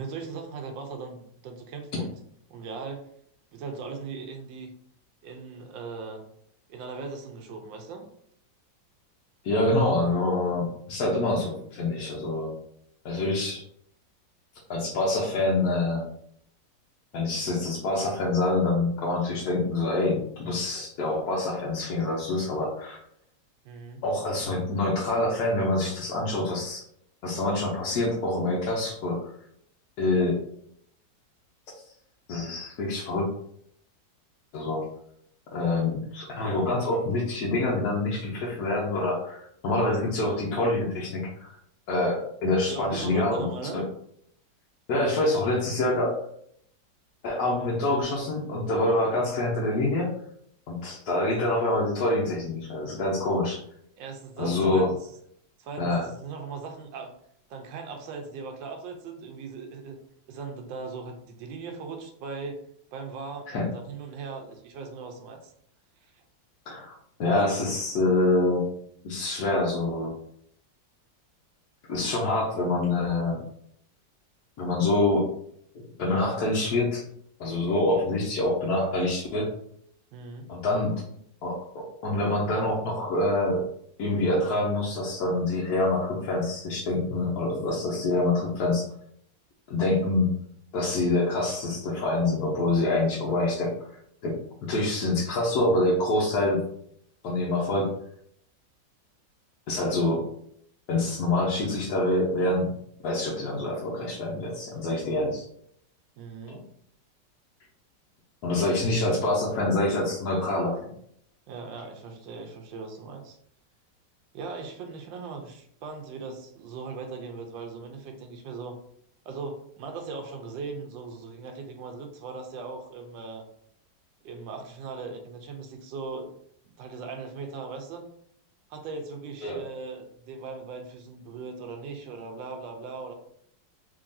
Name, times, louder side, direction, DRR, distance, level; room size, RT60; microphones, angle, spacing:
voice 1, 0.0-2.2 2.5-3.1 3.5-4.7 5.2-6.2 6.7-8.1 23.6-24.0 42.6-43.8 54.0-54.9 55.6-57.1 57.5-60.0 60.3-62.6 62.9-65.5 66.0-66.2 80.1-80.5 106.2-106.7 108.6-109.0 111.5-113.4 114.3-118.8 119.3-123.5 124.2-126.3 126.8-128.0 128.7-133.1, right 4 dB, 90° right, 4 dB, 1.3 m, -39 dB
voice 2, 9.4-12.5 13.0-13.6 14.7-16.0 17.1-23.0 24.0-26.8 27.2-29.3 30.0-30.4 32.3-33.3 34.5-34.9 35.5-41.6 41.9-43.4 43.7-43.8 44.9-46.2 47.2-50.1 50.7-53.6 54.4-54.9 55.8-56.1 63.5-63.7 66.7-68.7 69.0-70.2 71.9-73.4 74.6-75.3 75.7-77.0 77.4-79.5 80.5-80.9 81.4-83.6 84.0-88.8 89.7-90.3 90.7-93.7 94.2-96.6 97.2-97.9 99.7-100.2 100.9-102.7 103.0-105.4 106.5-106.6 108.4-110.9 129.4-129.6, left 2 dB, 65° left, -4 dB, 1.2 m, -26 dB
3.7 x 3.2 x 2.6 m, 0.67 s
omnidirectional pair, 2.0 m